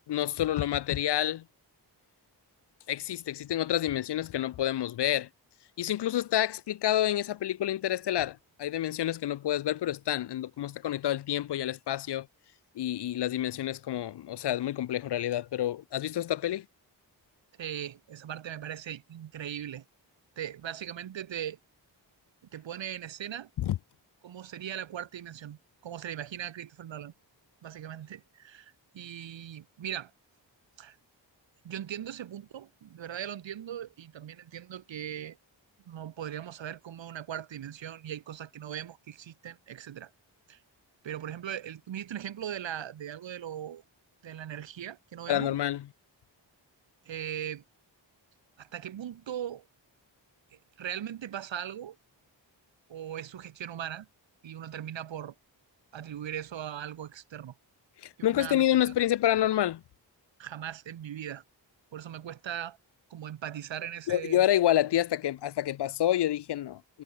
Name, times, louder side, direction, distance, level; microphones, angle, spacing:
voice 1, 0.1-1.4 2.9-5.3 5.8-12.3 12.8-16.7 23.6-23.8 45.3-45.8 58.0-59.8 64.1-67.0, left 12 dB, 60° left, 0.5 m, -28 dB
voice 2, 17.6-19.8 20.4-21.6 22.5-23.5 24.2-27.1 27.6-30.1 30.8-31.0 31.6-35.4 35.9-40.1 40.5-40.6 41.0-43.8 44.2-45.6 47.0-47.6 48.6-49.7 50.5-52.0 52.9-54.1 54.4-55.3 55.9-57.5 58.2-58.9 60.4-61.4 61.9-62.8 63.1-64.4, right 10 dB, 75° right, 0.8 m, -39 dB
cardioid pair, 45°, 46 cm